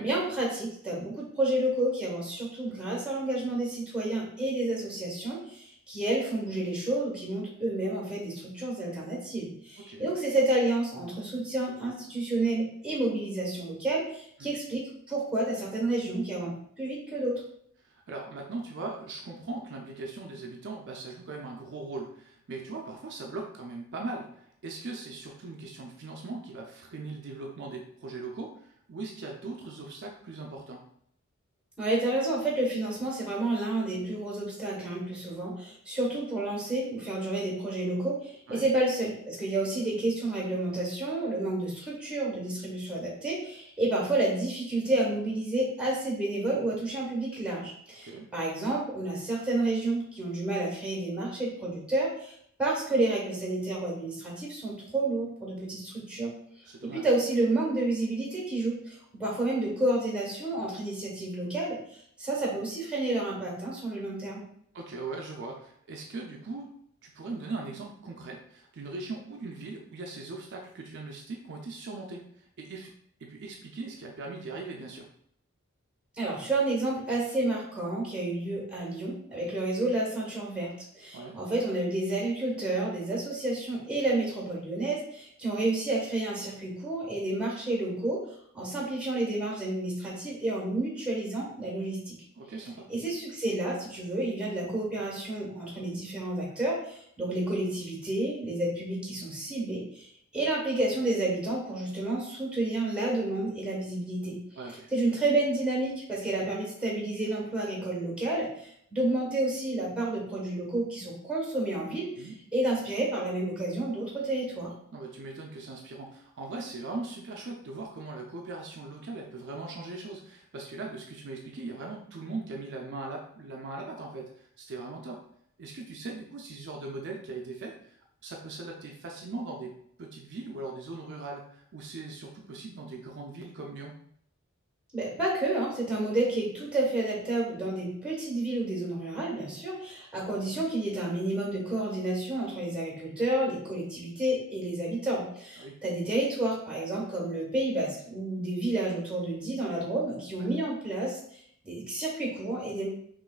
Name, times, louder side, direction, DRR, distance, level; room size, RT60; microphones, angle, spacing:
voice 1, 0.0-17.4 31.8-52.3 52.6-56.3 56.9-64.4 76.2-88.2 88.5-92.2 92.9-104.4 104.9-114.7 134.9-151.2 151.6-152.9, right 2 dB, 5° right, -3 dB, 1.3 m, -30 dB
voice 2, 9.8-10.1 14.4-14.5 17.8-30.8 38.5-38.6 48.0-48.3 56.6-57.1 64.7-66.7 67.0-72.9 73.2-75.1 81.1-81.4 92.4-92.9 104.6-104.9 112.2-112.4 114.9-125.2 125.6-128.0 128.2-129.7 130.0-133.9 145.6-145.8 150.4-150.5, right 3 dB, 55° right, 1 dB, 0.5 m, -40 dB
5.1 x 3.0 x 2.4 m, 0.67 s
head